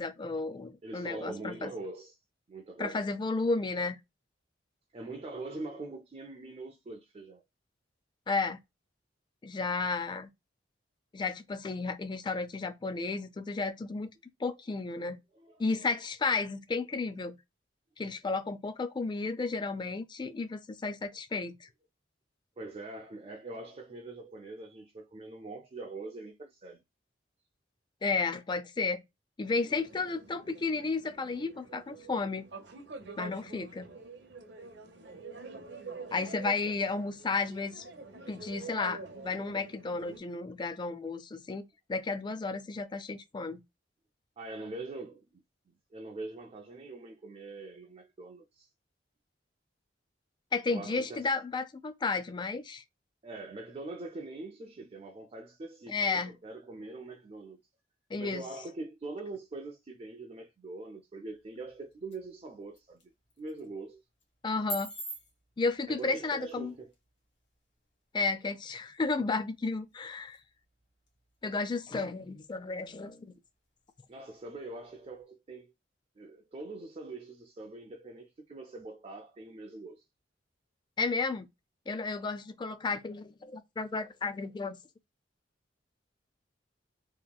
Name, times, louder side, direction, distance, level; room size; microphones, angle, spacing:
voice 1, 0.0-1.7 2.8-4.0 8.3-8.6 9.4-10.3 11.1-14.1 14.4-15.2 15.6-17.4 18.0-21.7 28.0-29.0 29.4-32.4 33.2-33.9 36.1-37.9 38.3-43.6 50.5-52.8 55.9-56.3 58.1-58.4 64.4-64.9 65.6-66.7 68.1-70.4 71.4-73.3 81.0-81.5 81.9-84.8, left 4 dB, 25° left, 0.3 m, -33 dB
voice 2, 0.8-2.2 2.5-3.1 4.9-7.4 15.3-15.9 22.6-26.8 38.2-38.3 44.4-45.3 45.7-48.7 50.7-51.3 53.2-57.6 58.2-63.1 63.4-64.0 65.9-66.9 74.1-75.7 76.2-80.0, right 2 dB, 35° right, 0.5 m, -43 dB
sound 1, 29.5-40.2, right 4 dB, 70° right, 0.7 m, -47 dB
sound 2, 61.2-75.2, right 1 dB, 70° left, 1.1 m, -50 dB
2.9 x 2.5 x 2.2 m
head